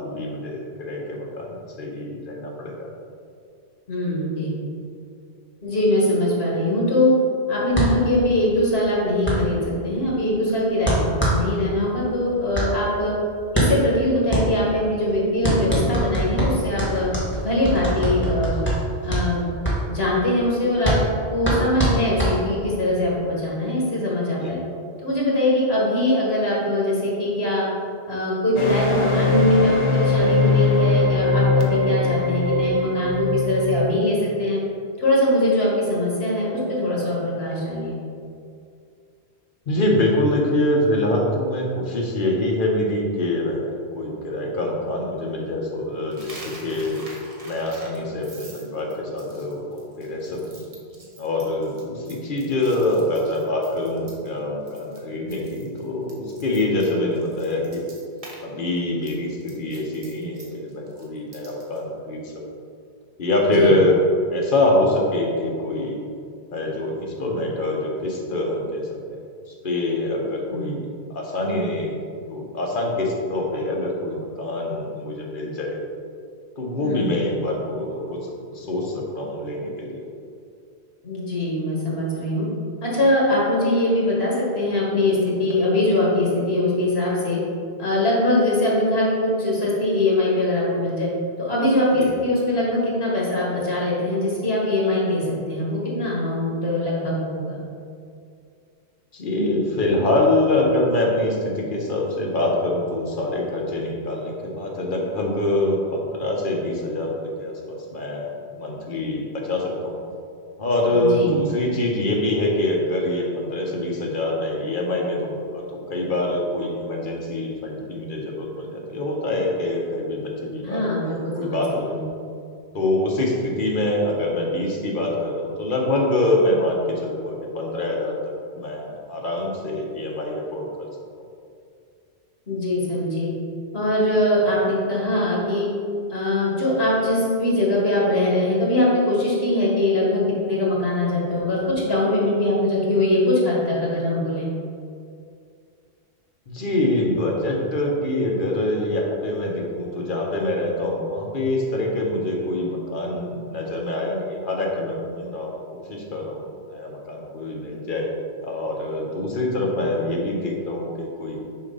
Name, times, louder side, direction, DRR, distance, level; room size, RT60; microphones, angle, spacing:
voice 1, 0.0-2.9 24.4-24.5 39.7-47.1 47.4-50.7 51.2-57.8 58.4-62.3 63.2-64.0 64.2-66.0 66.5-69.2 69.6-72.0 72.3-75.8 76.6-80.1 91.9-92.1 99.1-110.0 110.6-122.0 122.7-130.9 146.5-158.1 158.4-161.4, left 1 dB, 55° left, -1 dB, 1.1 m, -25 dB
voice 2, 3.9-4.6 5.6-7.1 7.5-13.2 13.5-17.1 17.4-18.6 19.0-19.4 19.9-20.9 21.3-24.6 25.0-27.7 28.1-34.6 35.0-38.0 63.4-63.7 70.5-70.7 76.8-77.2 81.0-82.5 82.8-87.4 87.8-91.1 91.4-97.6 110.9-111.4 120.6-121.6 121.9-122.1 132.5-133.3 133.7-135.7 136.1-144.5, left 1 dB, 75° left, -4 dB, 1.6 m, -22 dB
sound 1, 7.7-22.8, right 1 dB, 10° left, 1.5 m, -25 dB
sound 2, 28.6-33.9, left 3 dB, 35° left, 0.6 m, -20 dB
Coin (dropping), 46.1-54.4 54.7-55.0 55.3-58.4 58.7-61.8, right 2 dB, 35° right, 1.0 m, -45 dB
6.5 x 2.9 x 5.3 m, 2.3 s
omnidirectional pair, 1.1 m